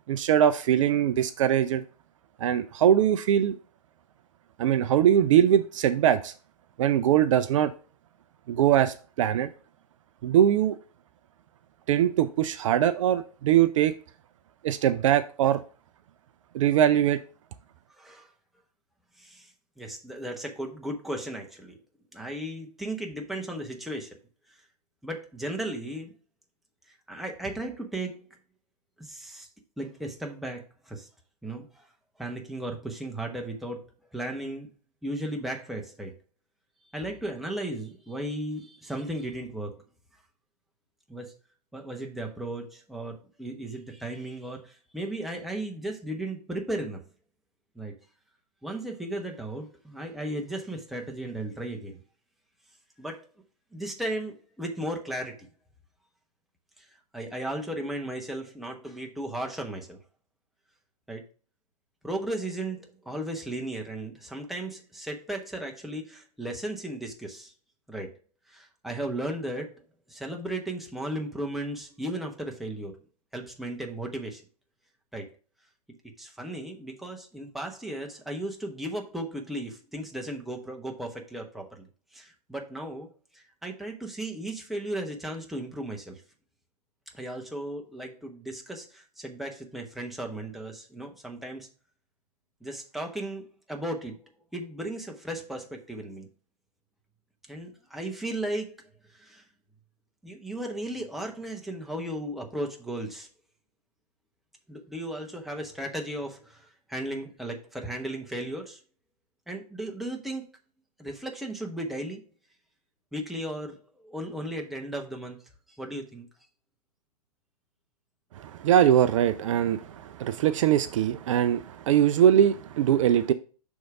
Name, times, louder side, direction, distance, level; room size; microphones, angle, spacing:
voice 1, 0.1-1.8 2.4-3.6 4.6-6.3 6.8-7.7 8.5-9.5 10.2-10.8 11.9-13.9 14.6-15.6 16.5-17.2 118.4-123.3, right 10 dB, 55° right, 0.4 m, -22 dB
voice 2, 17.9-18.3 19.2-19.5 19.8-21.8 22.1-24.2 25.0-26.1 27.1-28.3 29.0-29.5 29.8-31.1 31.4-31.9 32.2-34.7 35.0-36.1 36.9-39.8 41.1-41.3 41.7-47.0 47.7-47.9 48.6-52.0 53.0-53.2 53.7-55.5 57.1-60.0 61.1-61.2 62.0-67.5 67.9-68.1 68.5-69.8 70.1-72.9 73.3-74.4 75.1-75.2 76.2-83.1 83.3-86.2 87.1-91.7 92.6-94.2 94.5-96.3 97.5-99.4 100.2-103.3 104.7-108.8 109.5-110.5 111.0-112.2 113.1-115.4 115.8-116.3, right 1 dB, ahead, 0.9 m, -35 dB
6.2 x 3.5 x 4.7 m
hypercardioid pair, 115°, 20 cm